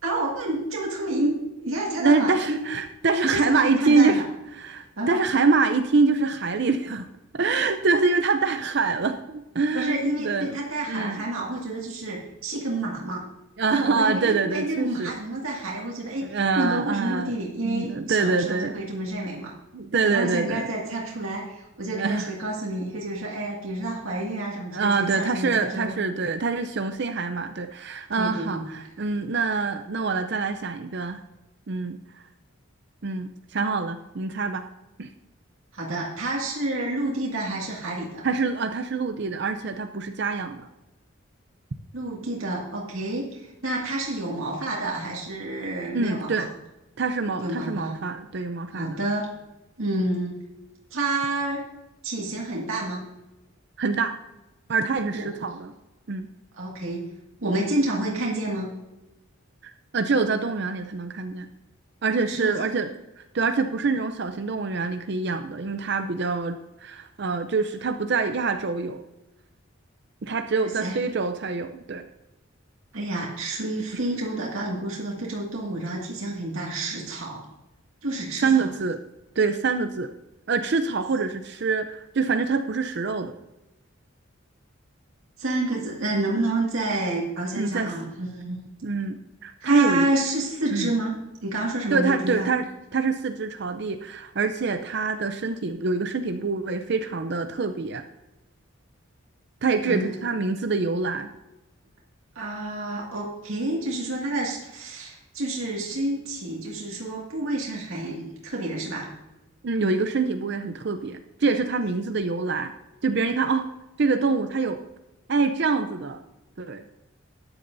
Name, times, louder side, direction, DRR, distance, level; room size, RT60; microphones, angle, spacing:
voice 1, 0.0-2.6 3.2-4.2 5.0-5.2 9.7-13.2 13.7-19.5 20.0-25.9 28.2-28.6 35.7-38.2 41.9-46.5 47.4-48.0 48.7-49.3 49.8-50.4 50.9-51.7 52.0-53.1 55.1-55.3 56.6-57.1 57.4-58.7 62.3-62.7 70.6-71.0 72.9-77.4 78.0-78.7 85.4-88.6 89.6-91.1 91.4-92.5 99.8-100.2 102.4-109.1, right 2 dB, 80° right, -3 dB, 2.1 m, -29 dB
voice 2, 2.0-4.2 4.5-7.1 7.3-10.6 10.9-11.3 13.6-15.1 16.2-17.4 17.6-18.8 19.7-20.7 21.9-22.3 24.7-31.2 31.7-32.0 33.0-34.6 35.0-35.1 38.2-40.7 45.9-46.5 47.0-49.0 53.8-54.1 54.7-55.7 56.1-56.3 59.6-61.5 62.0-62.9 63.3-69.0 70.2-72.0 78.4-79.0 79.4-80.1 80.5-83.3 87.5-87.9 88.8-90.1 90.7-90.9 91.9-92.7 92.9-98.0 99.6-101.3 109.6-112.7 113.0-113.6 114.0-114.8 115.3-116.2 116.6-116.8, right 4 dB, 55° right, 8 dB, 0.5 m, -25 dB
13.0 x 9.9 x 2.6 m, 0.96 s
head